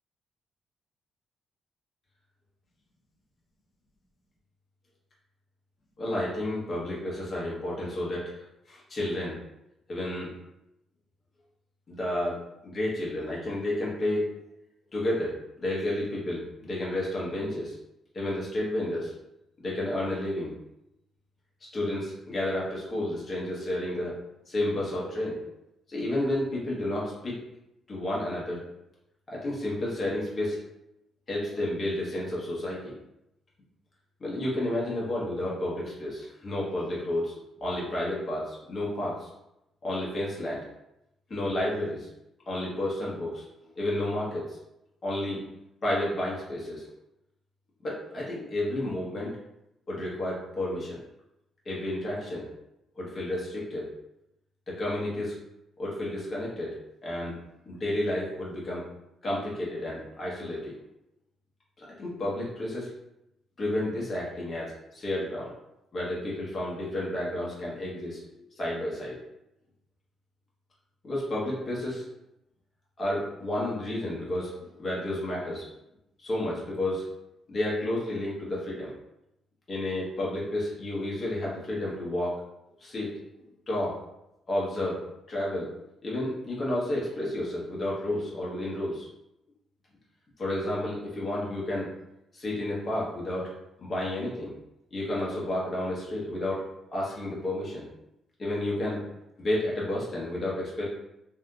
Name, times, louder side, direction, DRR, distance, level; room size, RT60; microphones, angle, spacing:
voice 1, 6.0-8.3 8.7-9.4 9.9-10.3 11.9-12.4 12.6-14.3 14.9-15.3 15.6-17.8 18.1-19.1 19.6-20.5 21.7-24.1 24.5-25.4 25.9-27.4 27.9-28.7 29.3-30.6 31.3-32.9 34.2-37.3 37.6-39.3 39.8-40.6 41.3-42.1 42.5-43.4 43.7-44.6 45.0-45.4 45.8-46.9 47.8-49.3 49.9-51.0 51.6-52.5 53.0-53.9 54.7-55.3 55.8-57.4 57.7-58.9 59.2-60.7 61.8-62.9 63.6-65.5 65.9-69.2 71.0-72.1 73.0-75.7 76.2-77.0 77.5-78.9 79.7-82.4 82.8-83.1 83.7-83.9 84.5-85.0 85.3-85.7 86.0-89.0 90.4-91.9 92.3-93.5 93.8-94.5 94.9-96.6 96.9-97.8 98.4-99.0 99.4-100.9, left 1 dB, 35° left, -6 dB, 1.1 m, -31 dB
3.3 x 2.7 x 2.4 m, 0.86 s
cardioid pair, 90°, 0 cm